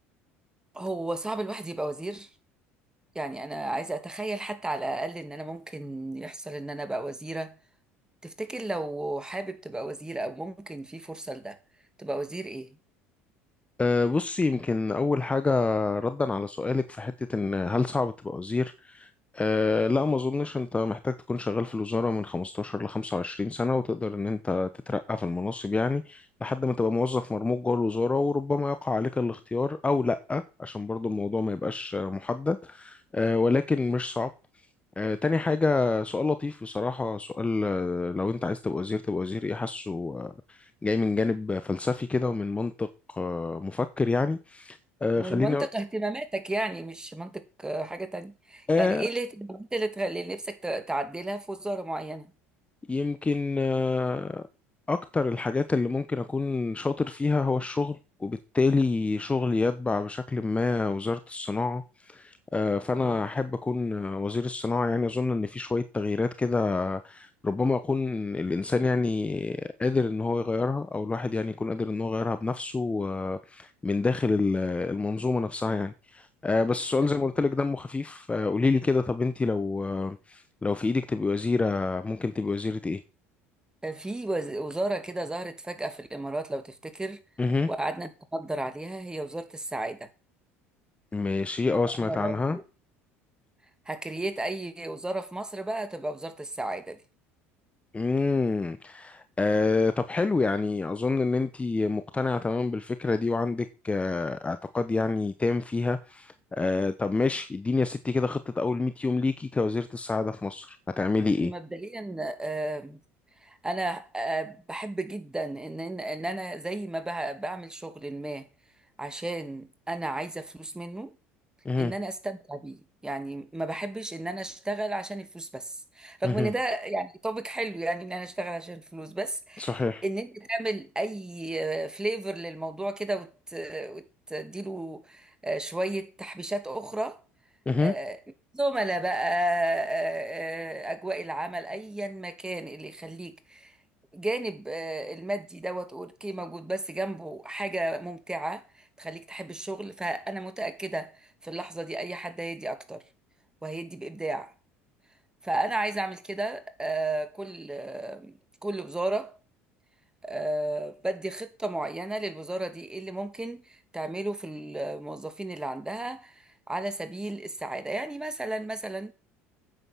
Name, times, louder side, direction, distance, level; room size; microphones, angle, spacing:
voice 1, 0.7-2.3 3.1-7.5 8.2-11.6 12.0-12.8 45.2-52.3 63.0-63.2 77.0-77.1 83.8-87.2 87.7-90.1 91.9-92.6 93.9-97.0 111.4-113.0 113.4-118.5 119.0-121.1 121.8-137.2 137.8-138.2 138.5-143.8 144.1-153.0 153.6-154.5 155.4-159.4 160.2-169.1, right 2 dB, 10° right, 2.5 m, -33 dB
voice 2, 13.8-34.3 35.0-45.7 48.7-49.1 52.9-54.4 54.9-83.0 87.4-87.7 91.1-92.6 97.9-111.5 121.6-121.9 126.2-126.5 129.6-130.0 137.7-137.9, left 3 dB, 15° left, 1.1 m, -27 dB
9.7 x 7.8 x 6.4 m
hypercardioid pair, 65°, 7 cm